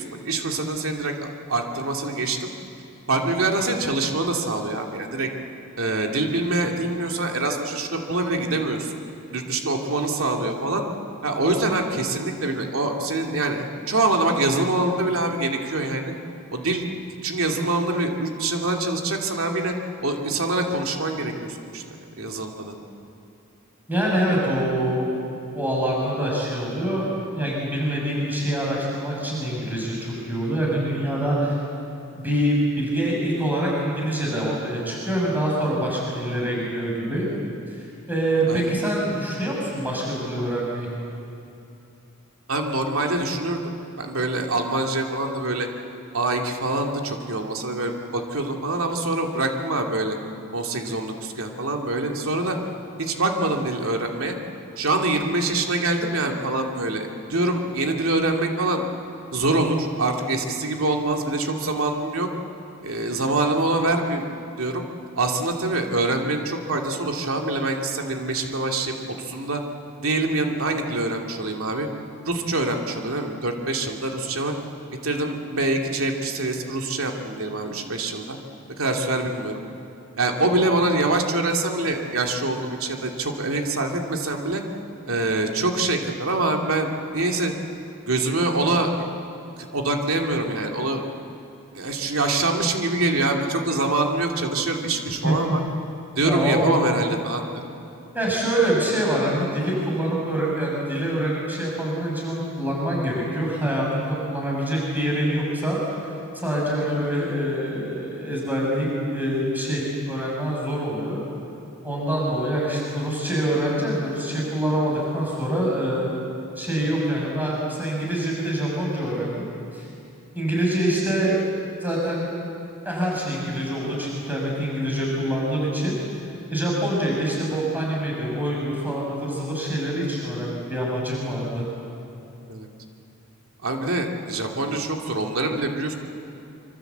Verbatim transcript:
iş fırsatını senin direkt arttırmasını geçtim. Farklı ülkelerden senin çalışmanı da sağlıyor abi. Yani direkt e, dil bilme, bilmiyorsan Erasmus'a şuna buna bile gidemiyorsun. Yurt dışında okumanı sağlıyor falan. Ha, o yüzden abi kesinlikle bilmek. O senin yani çoğu alanda bak yazılım alanında bile abi gerekiyor yani. O dil, çünkü yazılım alanında bile yurt dışından çalışacaksan abi yine o insanlarla konuşman gerekiyor sonuçta yazılımda da. Yani evet o, o alanda da şey oluyor. Yani bilmediğin bir şeyi araştırmak için İngilizce çok iyi oluyor. Yani dünyada bir bilgi ilk olarak İngilizce de ortaya çıkıyor ve daha sonra başka dillere gidiyor gibi. Ee, peki sen düşünüyor musun başka dil öğrenmeyi? Abi normalde düşünürdüm. Ben böyle Almanca falan da böyle A iki falan da çok iyi olmasa da böyle bakıyordum falan ama sonra bıraktım abi böyle on sekiz on dokuzken falan böyle. Sonra da hiç bakmadım dil öğrenmeye. Şu anda yirmi beş yaşına geldim yani falan böyle. Diyorum yeni dil öğrenmek falan zor olur. Artık eskisi gibi olmaz. Bir de çok zamanım yok. E, zamanımı ona vermeyeyim diyorum. Aslında tabii öğrenmenin çok faydası olur. Şu an bile ben gitsem yirmi beşimde başlayıp otuzunda diyelim yanında hangi dili öğrenmiş olayım abi? Rusça öğrenmiş oluyorum. dört beş yılda Rusçamı bitirdim. B iki C bir seviyesi Rusça yaptım diyelim abi üç beş yılda. Ne kadar sürer bilmiyorum. Yani o bile bana yavaşça öğrensem bile yaşlı olduğum için ya da çok emek sarf etmesem bile e, çok şey kadar ama ben niyeyse gözümü ona odaklayamıyorum yani. Onu yaşlanmışım gibi geliyor abi. Çok da zamanım yok, çalışıyorum, iş güç falan var. Diyorum ya, yapamam herhalde falan. Ya şöyle bir şey var, yani dili kullanıp öğrenip, yani dili öğrenip bir şey yapabilmek için onu kullanman gerekiyor. Hayatında kullanabilecek bir yerin yoksa sadece böyle e, ezberleyip e, bir şey öğrenmen zor oluyor. Ondan dolayı yani işte Rusçayı öğreneceğim, Rusçayı kullanamadıktan sonra e, şey yok yani. Ben mesela İngilizce bir de Japonca öğrendim. İngilizce işte zaten her şey İngilizce olduğu için, internet İngilizce kullandığım için Japonca'yı da işte bu animedir, oyundur falan ıvır zıvır şeyleri için öğrendim. Bir amacım vardı. Evet. Abi bir de Japonca çok zor. Onların bile biliyorsun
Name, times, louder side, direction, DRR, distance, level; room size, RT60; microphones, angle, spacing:
voice 1, 0.0-2.5 3.1-5.3 5.8-9.0 9.3-10.8 11.2-16.1 16.5-16.9 17.2-19.7 20.0-21.8 22.2-22.7 38.5-38.7 42.5-43.6 44.0-45.7 46.1-50.2 50.5-52.6 53.0-54.4 54.8-58.9 59.3-62.3 62.8-64.3 64.6-64.9 65.2-69.6 70.0-71.9 72.2-74.5 74.9-78.4 78.8-79.6 80.2-84.6 85.1-87.5 88.1-89.1 89.7-91.0 91.7-95.6 96.2-97.6 132.5-132.7 133.6-136.0, right 2 dB, 75° right, 2 dB, 2.8 m, -25 dB
voice 2, 23.9-25.1 25.5-27.1 27.4-31.6 32.1-37.3 38.1-40.9 95.2-95.4 96.2-96.7 98.1-105.8 106.3-111.2 111.8-116.1 116.6-119.4 119.7-119.9 120.3-121.4 121.8-122.3 122.8-126.0 126.5-131.6, right 1 dB, 10° right, -4 dB, 5.9 m, -25 dB
25.5 x 25.0 x 8.2 m, 2.8 s
head